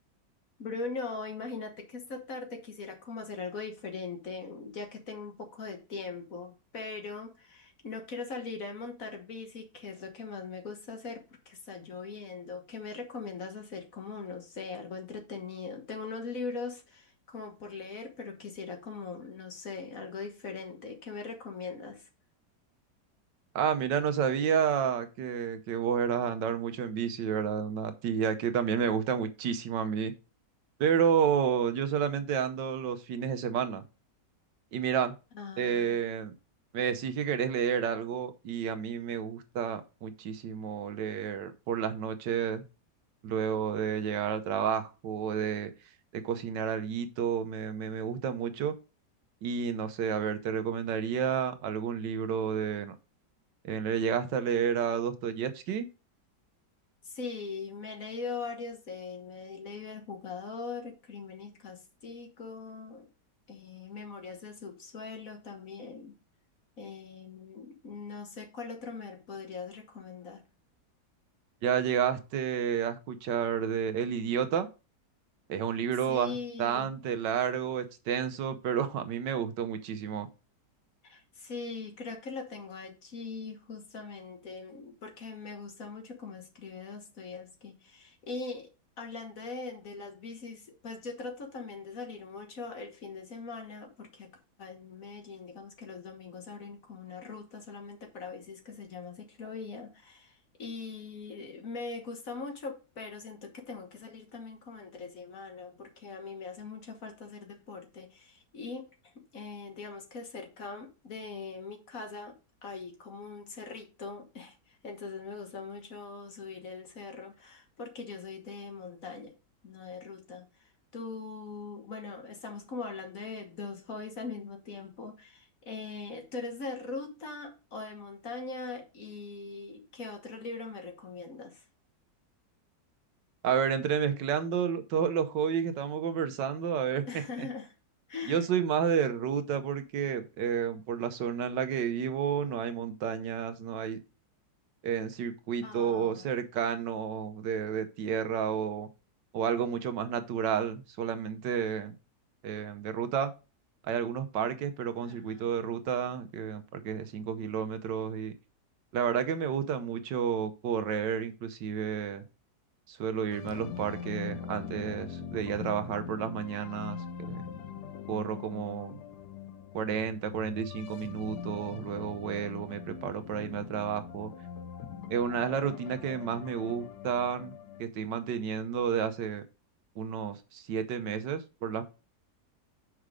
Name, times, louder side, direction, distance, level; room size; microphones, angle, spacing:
voice 1, 0.6-22.1 35.3-35.9 57.0-63.1 63.5-66.2 66.8-70.4 76.1-76.9 81.0-88.7 89.0-94.3 94.6-112.3 112.6-119.3 119.6-131.6 137.1-137.7 138.1-138.5 145.6-146.3 155.0-155.5, left 4 dB, 55° left, 1.8 m, -41 dB
voice 2, 23.5-30.1 30.8-33.8 34.7-35.1 35.6-36.3 36.7-42.6 43.2-45.7 46.1-48.7 49.4-52.9 53.6-55.9 71.6-74.7 75.5-80.3 133.4-137.0 137.4-137.5 138.3-144.0 144.8-148.9 149.3-151.9 152.4-153.3 153.9-158.3 158.9-162.2 162.9-167.0 167.3-167.4 168.1-168.9 169.7-174.3 175.1-177.5 177.8-179.4 180.0-181.8, right 8 dB, 85° right, 1.5 m, -30 dB
sound 1, 163.3-177.8, left 7 dB, 70° left, 1.2 m, -42 dB
6.3 x 4.8 x 5.0 m
omnidirectional pair, 1.9 m